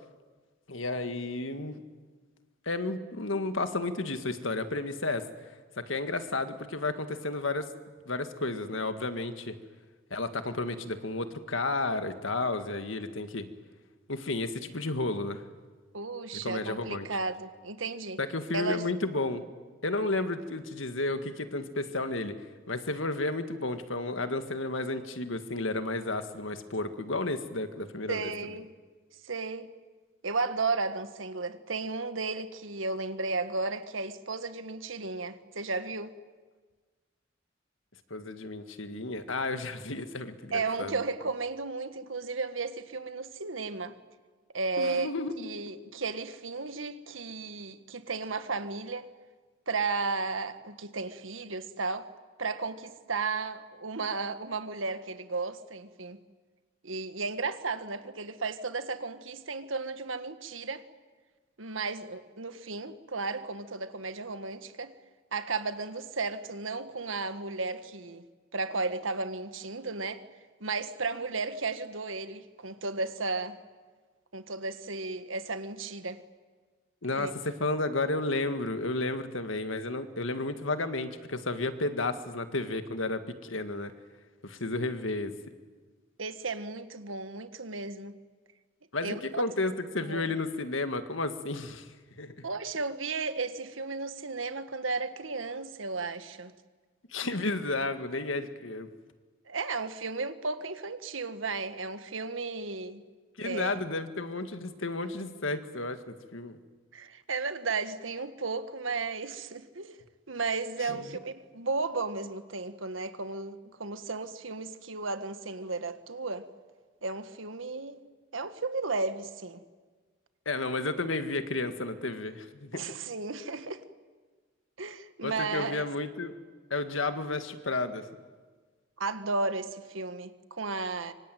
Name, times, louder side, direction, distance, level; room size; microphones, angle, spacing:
voice 1, 0.7-1.8 2.7-5.2 5.8-7.7 8.1-9.6 10.1-13.5 14.1-15.4 16.4-17.1 18.2-19.4 19.8-22.4 22.7-28.3 38.1-41.0 44.8-45.5 77.0-83.9 84.4-85.3 88.9-91.9 92.2-92.5 97.1-98.9 103.4-106.6 110.8-111.0 120.5-122.9 125.2-126.3 126.7-128.1, left 2 dB, 80° left, 1.9 m, -32 dB
voice 2, 15.9-18.2 18.5-18.8 28.1-28.7 29.2-29.7 30.2-36.1 40.5-43.9 44.5-49.1 49.7-52.1 52.4-56.2 56.8-60.8 61.6-64.9 65.3-68.2 68.5-70.2 70.6-73.6 74.3-76.2 77.1-77.3 86.2-88.1 89.0-89.4 90.0-90.3 92.4-96.5 99.5-103.0 103.4-103.8 106.9-110.0 110.3-116.5 117.0-118.0 118.3-119.6 122.7-123.8 124.8-125.9 129.0-131.1, right 3 dB, 85° right, 1.6 m, -34 dB
25.5 x 24.5 x 9.3 m
head